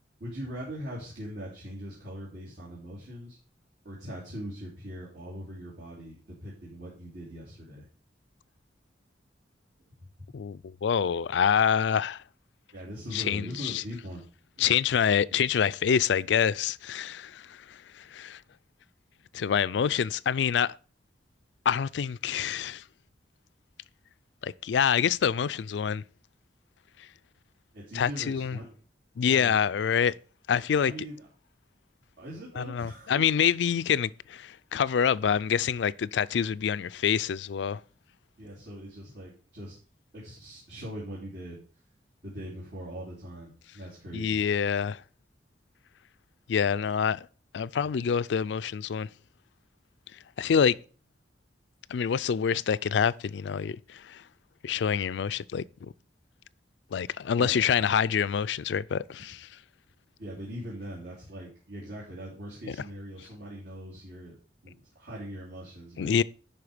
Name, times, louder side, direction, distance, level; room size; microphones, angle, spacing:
voice 1, 0.2-3.4 3.8-7.9 10.0-10.3 12.7-14.2 14.6-14.8 27.7-28.6 29.3-29.5 30.8-31.3 32.2-33.2 33.6-33.7 38.4-39.8 40.1-41.6 42.2-44.4 57.4-57.6 60.2-64.4 64.6-66.1, equal, 70° right, 3.0 m, -41 dB
voice 2, 10.3-12.2 13.1-13.8 14.6-18.4 19.3-20.8 21.7-22.8 24.4-26.0 27.9-28.6 29.2-30.1 30.5-30.9 32.6-37.8 44.1-45.0 46.5-47.3 47.5-49.1 50.4-50.8 51.9-54.2 54.6-55.9 56.9-59.5 62.7-62.8 66.0-66.2, left 7 dB, 75° left, 0.4 m, -26 dB
11.0 x 4.6 x 5.0 m
head